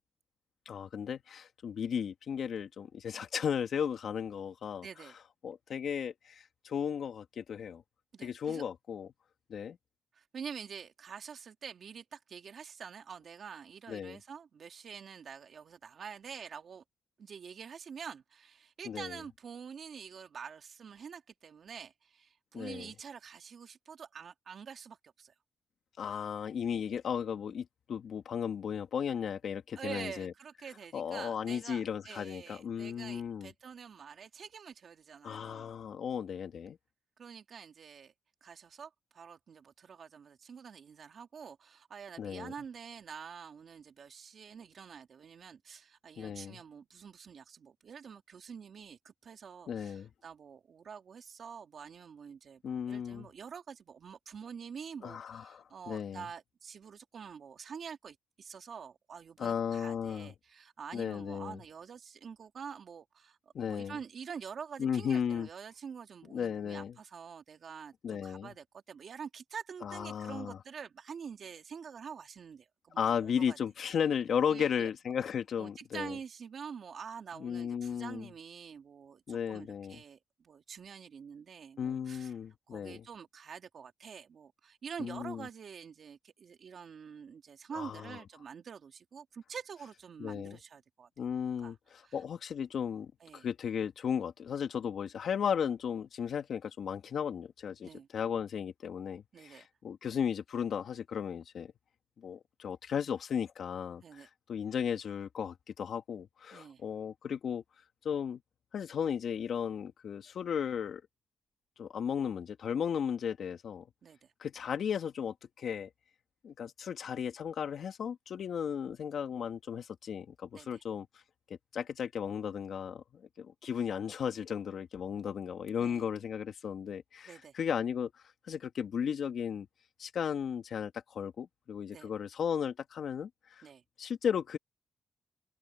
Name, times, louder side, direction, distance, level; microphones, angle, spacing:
voice 1, 0.7-4.9 5.4-7.8 8.2-9.1 9.5-9.8 13.9-14.2 18.8-19.2 22.5-22.9 26.0-30.3 30.9-33.5 35.2-36.8 42.2-42.5 46.2-46.6 49.7-50.1 52.6-53.3 55.0-56.2 59.4-60.3 60.9-61.6 63.5-64.0 64.8-65.5 66.3-67.0 68.0-68.5 69.8-70.6 73.0-76.2 77.4-78.3 79.3-80.0 81.8-83.1 85.0-85.5 87.7-88.2 90.2-90.6 91.2-101.7 102.2-107.6 108.0-108.4 108.7-111.0 111.8-113.9 114.4-115.9 116.4-121.1 121.7-129.7 130.0-133.6 134.0-134.6, left 7 dB, 65° left, 2.7 m, -35 dB
voice 2, 4.8-5.2 8.1-8.6 10.1-16.8 17.2-25.3 29.8-35.7 37.2-38.1 38.4-63.4 63.7-73.6 74.5-74.9 75.6-82.3 82.7-91.1 91.6-91.7 92.0-92.2 93.2-93.5 97.8-98.1 99.3-99.7 104.0-104.3 106.5-106.8 114.0-114.3 120.5-120.8 125.8-126.1 127.3-127.5 131.9-132.1 133.6-133.8, right 6 dB, 55° right, 2.7 m, -47 dB
cardioid pair, 100°, 0 cm